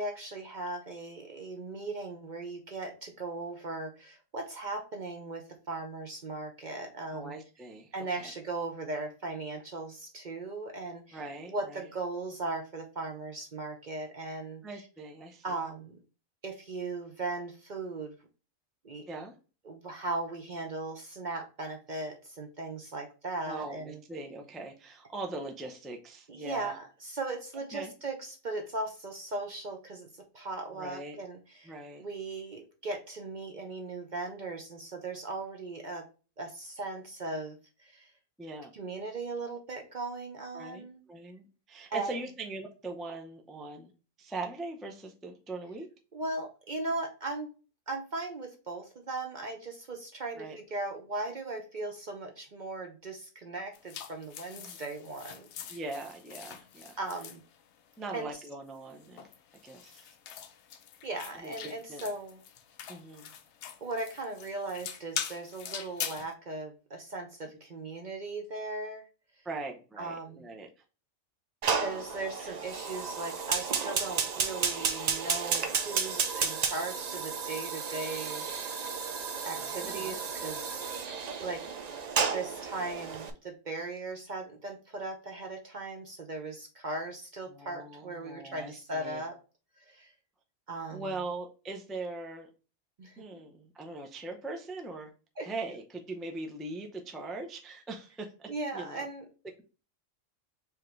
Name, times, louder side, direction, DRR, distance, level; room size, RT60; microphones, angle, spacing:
voice 1, 0.0-7.3 7.9-14.8 15.4-16.0 16.4-18.1 18.8-19.1 19.6-24.0 26.3-30.1 30.3-31.7 32.0-36.1 36.4-38.1 38.7-41.0 41.9-42.2 46.1-47.5 47.9-55.8 57.0-57.4 58.1-58.3 61.0-62.4 63.8-69.0 70.0-70.5 71.6-78.5 79.4-80.8 81.4-81.6 82.3-89.4 89.8-90.1 90.7-91.1 93.0-93.4 95.4-95.5 98.5-99.3, right 2 dB, 45° right, 4 dB, 0.6 m, -38 dB
voice 2, 7.1-8.3 11.1-11.9 14.6-15.6 19.1-19.3 23.5-26.7 27.7-27.9 30.7-31.2 31.6-32.0 38.4-38.7 40.5-43.9 44.2-45.9 50.4-50.6 54.6-54.8 55.7-57.0 58.0-59.3 59.6-60.2 61.3-62.0 62.9-63.3 69.4-70.7 72.4-72.5 79.6-80.2 87.5-89.2 90.9-92.5 93.2-95.1 95.4-99.1, right 2 dB, ahead, 1 dB, 0.3 m, -41 dB
sound 1, 53.7-58.1 58.7-66.3, left 8 dB, 65° left, 0.8 m, -43 dB
Fire, 71.6-83.3, right 6 dB, 80° right, 0.3 m, -32 dB
4.8 x 3.3 x 3.1 m, 0.35 s
omnidirectional pair, 1.4 m